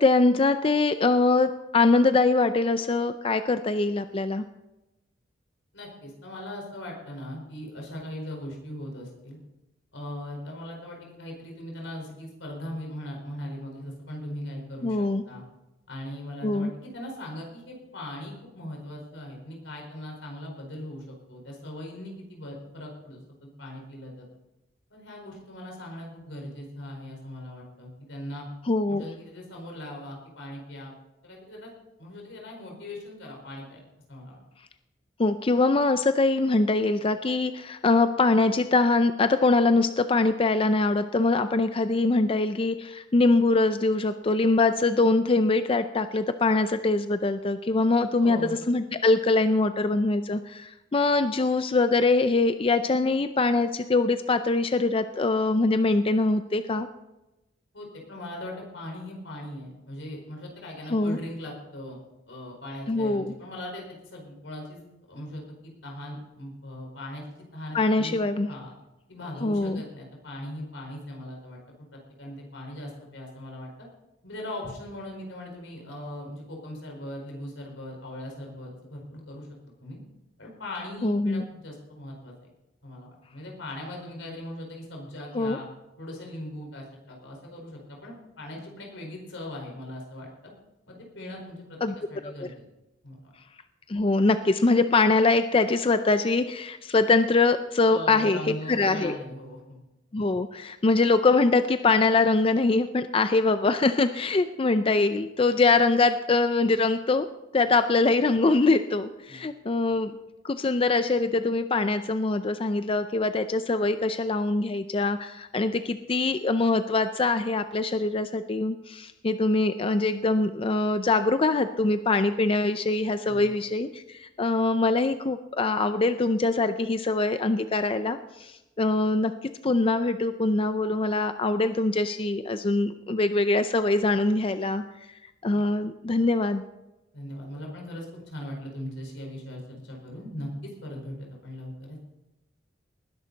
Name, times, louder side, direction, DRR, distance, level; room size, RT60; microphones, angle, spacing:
voice 1, 0.0-4.4 14.8-15.2 16.4-16.7 28.7-29.0 35.2-48.4 48.7-56.9 60.9-61.2 62.9-63.3 67.7-68.5 69.4-69.8 81.0-81.4 85.3-85.6 91.8-91.9 92.2-92.3 93.9-98.4 98.7-99.2 100.1-107.3 107.5-110.1 110.4-129.3 129.6-134.8 135.4-136.6, left 3 dB, 30° left, 10 dB, 0.4 m, -23 dB
voice 2, 5.7-9.4 9.9-15.4 15.9-24.3 24.9-28.4 28.9-30.9 31.2-31.7 32.0-33.8 34.1-34.4 48.2-48.6 57.7-62.0 62.3-63.8 64.1-64.8 65.1-67.2 67.5-68.2 68.5-68.7 69.1-71.6 72.2-73.7 74.2-79.5 79.8-80.0 80.4-82.3 82.8-85.7 86.0-90.5 90.9-91.8 92.1-92.5 93.0-93.3 97.8-99.8 109.3-109.4 123.3-123.5 135.4-135.6 137.1-142.0, left 1 dB, 85° left, 0 dB, 4.6 m, -39 dB
19.5 x 11.0 x 4.0 m, 0.97 s
head